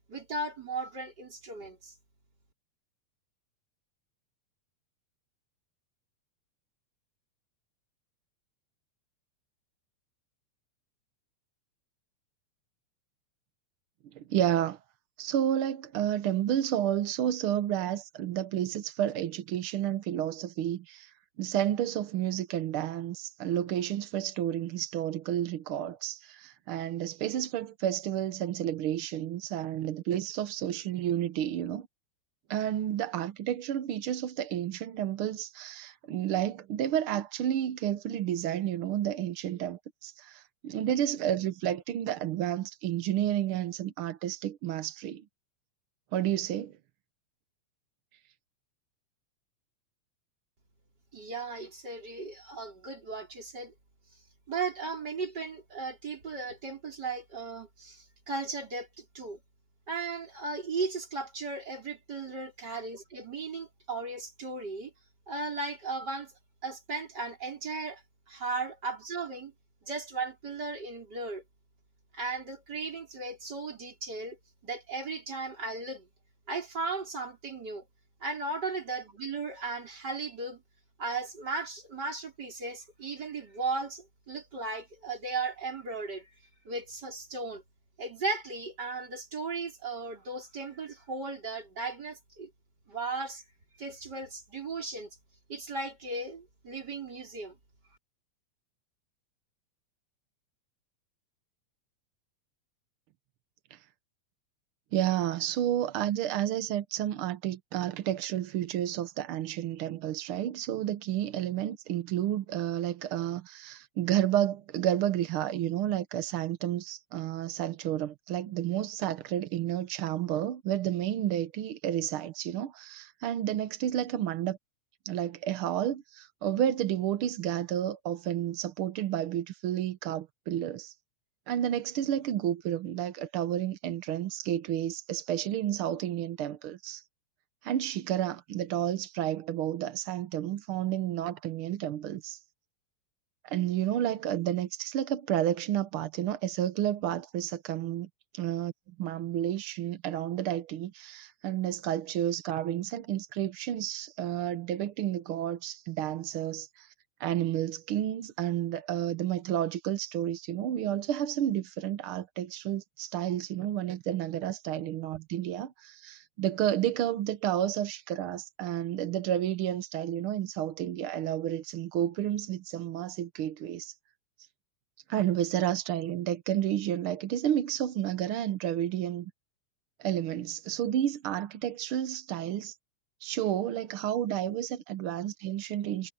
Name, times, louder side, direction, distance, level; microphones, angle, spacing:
voice 1, 0.1-1.9 51.1-53.7 54.5-59.4 59.9-64.9 65.3-66.3 66.6-69.5 69.8-71.4 72.1-74.4 74.6-76.1 76.5-77.8 78.2-80.6 81.0-86.3 86.7-87.6 88.0-92.5 92.9-93.4 93.8-95.1 95.5-97.6, right 3 dB, 30° right, 5.3 m, -36 dB
voice 2, 14.1-14.8 15.2-21.1 21.4-31.9 32.5-45.2 46.1-46.8 103.7-103.8 104.9-124.6 125.1-130.9 131.5-137.0 137.6-142.4 143.4-148.7 149.0-156.9 157.2-173.9 175.1-179.3 180.0-182.7 183.2-186.1, right 11 dB, 70° right, 1.3 m, -31 dB
omnidirectional pair, 3.5 m